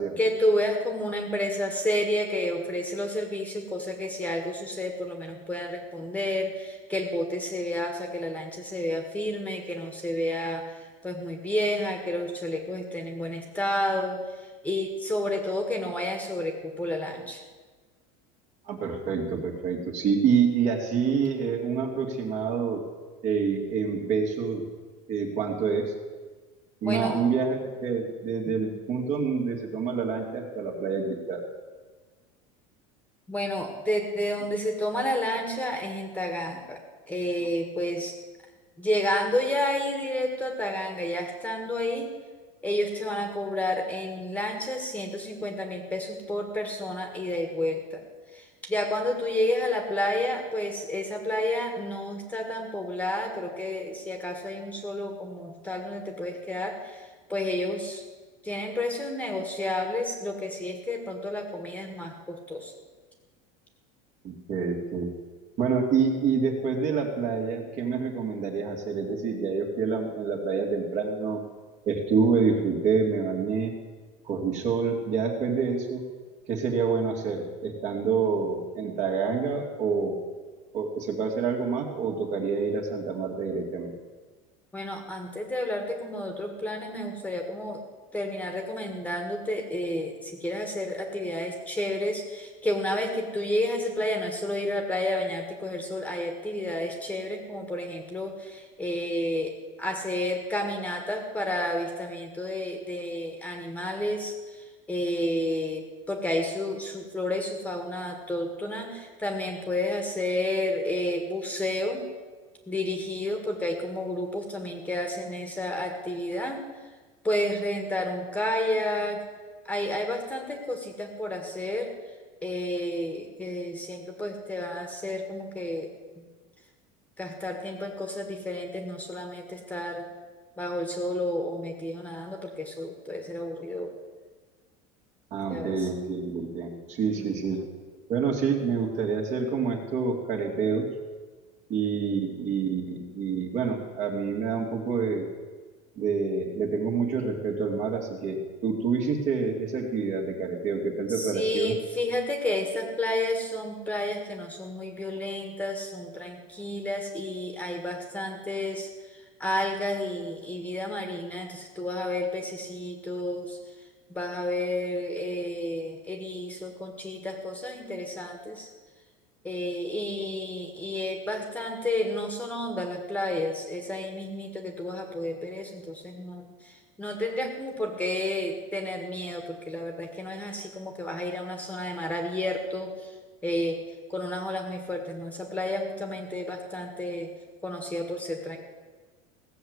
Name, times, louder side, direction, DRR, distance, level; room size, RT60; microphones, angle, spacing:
voice 1, 0.2-17.4 26.8-27.2 33.3-36.8 37.1-38.2 38.8-42.1 42.6-48.0 48.3-58.0 58.4-62.7 84.7-87.8 88.1-112.0 112.7-116.6 117.2-119.2 119.7-121.9 122.4-126.2 127.2-130.1 130.6-133.9 135.5-135.9 137.1-137.7 151.1-163.6 164.1-168.7 169.4-183.1 183.4-183.8 184.1-187.3 187.6-188.6, left 1 dB, 10° left, 4 dB, 1.7 m, -31 dB
voice 2, 18.6-22.8 23.2-24.6 25.1-25.9 26.8-31.4 64.2-65.1 65.6-71.4 71.9-73.7 74.3-76.0 76.5-80.2 80.7-83.9 135.3-137.6 138.1-140.9 141.7-145.3 146.0-151.7, right 5 dB, 45° right, 0 dB, 2.6 m, -27 dB
17.0 x 7.1 x 8.0 m, 1.4 s
supercardioid pair, 140°, 17 cm